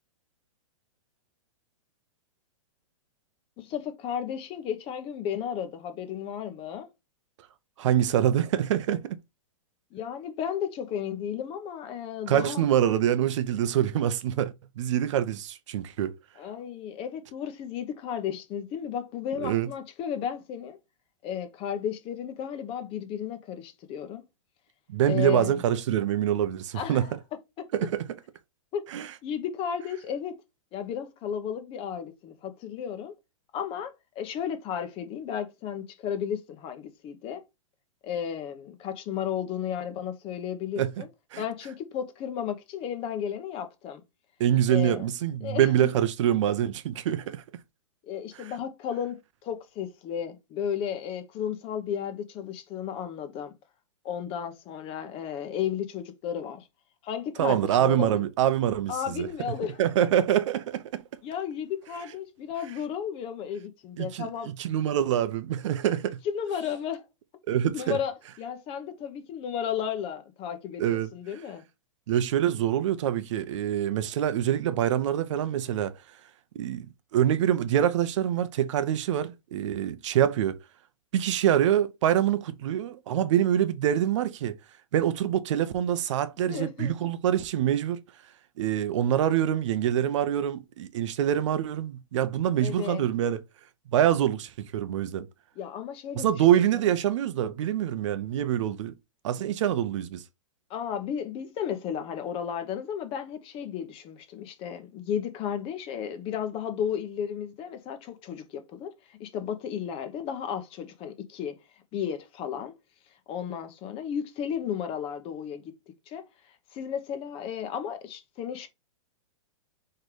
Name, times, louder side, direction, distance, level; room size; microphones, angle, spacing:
voice 1, 3.6-6.9 9.9-12.6 16.4-20.8 21.2-24.2 25.1-25.6 26.7-27.1 27.6-27.7 28.7-28.9 29.2-30.4 30.7-33.1 33.5-37.4 38.0-41.1 41.4-44.0 44.7-45.1 45.4-45.9 48.1-53.5 54.0-56.7 57.0-58.2 58.9-59.8 61.2-64.5 66.2-67.0 67.7-71.6 86.5-86.9 92.6-93.0 95.6-96.6 100.7-111.5 111.9-112.7 113.3-115.7 116.1-116.2 116.7-118.7, left 8 dB, 30° left, 1.0 m, -34 dB
voice 2, 7.8-9.2 12.3-16.1 19.4-19.7 24.9-27.1 27.7-28.1 28.9-29.1 40.8-40.9 41.3-41.4 44.4-47.4 57.4-59.3 59.8-61.0 64.0-64.3 64.6-66.2 67.5-68.0 70.8-71.1 72.1-75.9 76.5-76.9 77.1-80.6 81.1-84.6 84.9-88.0 88.6-93.4 93.9-95.3 96.1-98.9 99.2-100.2, right 10 dB, 60° right, 0.7 m, -25 dB
4.4 x 3.8 x 3.2 m
hypercardioid pair, 120°, 18 cm